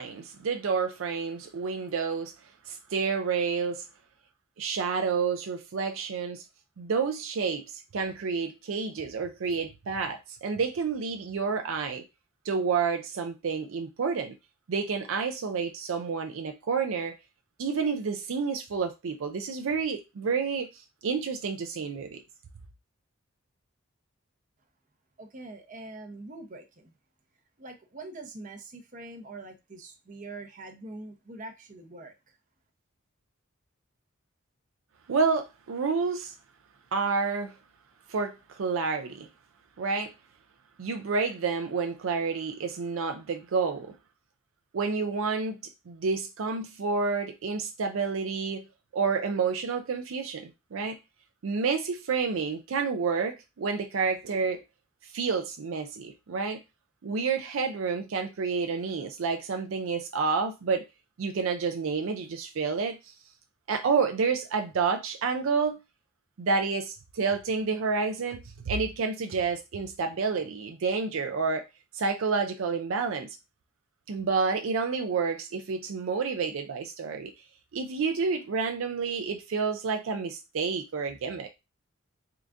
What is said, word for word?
the door frames, windows, stair rails, shadows, reflections. Those shapes can create cages or create paths, and they can lead your eye towards something important. They can isolate someone in a corner, even if the scene is full of people. This is very, very interesting to see in movies. Okay, and rule breaking. Like, when does messy frame or like this weird headroom would actually work? Well, rules are for clarity, right? You break them when clarity is not the goal. When you want discomfort, instability, or emotional confusion, right? Messy framing can work when the character feels messy, right? Weird headroom can create unease, like something is off, but you cannot just name it, you just feel it. And, or there's a Dutch angle that is tilting the horizon, and it can suggest instability, danger, or psychological imbalance. But it only works if it's motivated by story. If you do it randomly, it feels like a mistake or a gimmick.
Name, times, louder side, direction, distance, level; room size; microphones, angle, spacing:
voice 1, 0.0-2.3 2.7-3.8 4.6-6.4 6.8-12.0 12.4-14.3 14.7-17.1 17.6-22.2 35.1-36.3 36.9-37.6 38.1-39.3 39.8-40.1 40.8-43.9 44.7-45.6 45.9-48.6 48.9-51.0 51.4-54.6 55.0-56.6 57.0-60.9 61.2-63.1 63.7-65.8 66.4-71.7 71.9-73.4 74.1-77.3 77.7-81.5, right 5 dB, 70° right, 0.4 m, -29 dB
voice 2, 25.2-26.9 27.6-32.4, right 2 dB, 40° right, 0.7 m, -44 dB
3.8 x 2.5 x 3.4 m
head